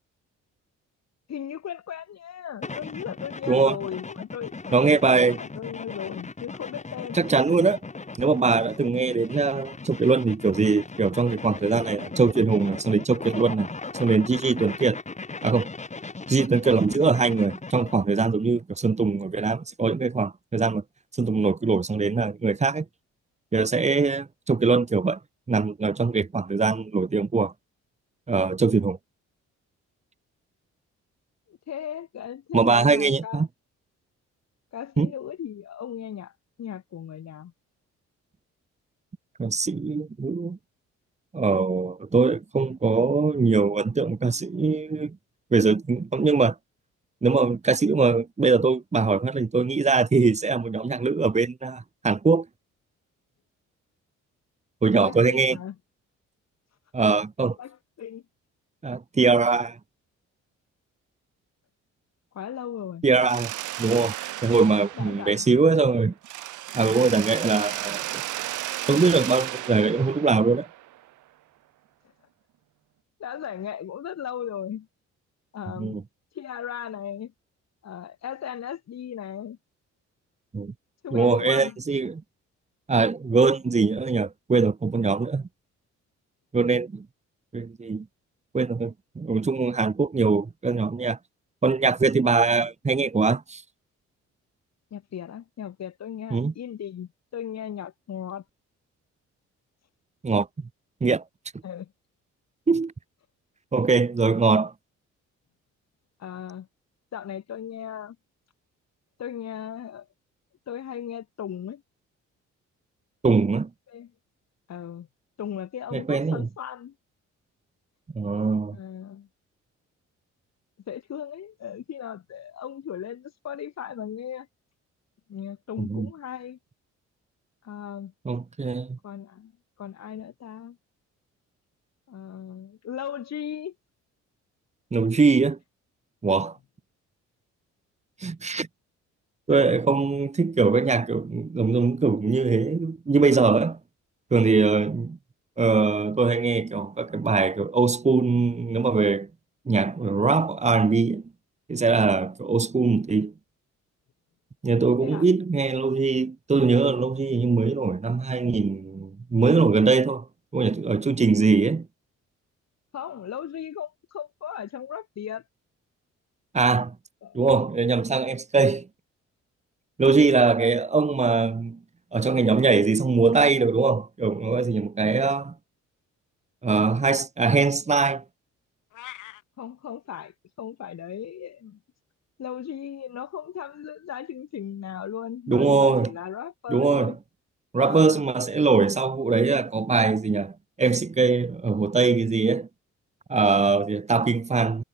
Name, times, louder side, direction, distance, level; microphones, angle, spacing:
voice 1, 1.3-7.2 31.5-33.5 34.7-36.3 36.6-37.5 55.0-55.8 57.6-58.2 62.3-63.1 65.0-65.5 73.2-74.9 75.5-76.0 76.3-77.3 77.8-79.6 81.0-81.8 94.9-98.4 101.6-101.9 106.2-106.7 107.1-108.2 109.2-110.1 110.7-111.8 113.9-114.1 114.7-115.1 115.4-116.9 118.7-119.3 120.9-124.5 125.3-126.6 127.6-128.1 129.0-129.5 129.8-130.8 132.1-133.7 139.5-139.7 155.0-155.3 162.9-165.4 167.2-167.4 179.6-181.8 182.4-187.2 187.8-188.2, left 9 dB, 60° left, 3.8 m, -36 dB
sound 1, 2.6-18.0, left 3 dB, 25° left, 3.5 m, -38 dB
voice 2, 3.5-3.8 4.7-5.4 7.1-7.8 8.2-13.7 14.0-15.0 15.4-15.7 16.3-20.8 21.2-22.8 23.5-25.2 25.5-27.5 28.3-29.0 32.5-33.5 35.0-35.1 39.4-40.6 41.3-45.2 45.5-46.5 47.2-52.5 54.8-55.6 56.9-57.6 58.8-59.8 63.0-63.5 63.8-64.2 64.4-66.1 66.7-68.0 68.9-70.7 75.7-76.0 80.5-80.7 81.1-82.2 82.9-85.5 86.5-87.1 87.5-88.1 88.5-91.2 91.6-93.6 96.3-96.5 100.2-100.5 101.0-101.2 102.7-102.9 103.7-104.7 113.2-113.7 115.9-116.5 118.1-118.7 125.8-126.1 128.2-129.0 134.9-135.6 136.2-136.6 138.2-138.7 139.5-143.8 144.3-145.2 145.6-149.3 149.7-151.2 151.7-153.3 154.6-160.3 160.5-161.9 166.5-167.0 167.3-168.9 170.0-171.8 172.1-175.5 176.6-178.2 185.5-186.1 186.7-187.1 187.7-192.7 193.3-194.8, right 4 dB, 25° right, 1.1 m, -22 dB
Mechanisms, 63.3-65.9 66.2-71.1, right 15 dB, 80° right, 1.1 m, -34 dB
sound 2, 178.9-179.4, left 15 dB, 85° left, 1.9 m, -41 dB
cardioid pair, 90°, 30 cm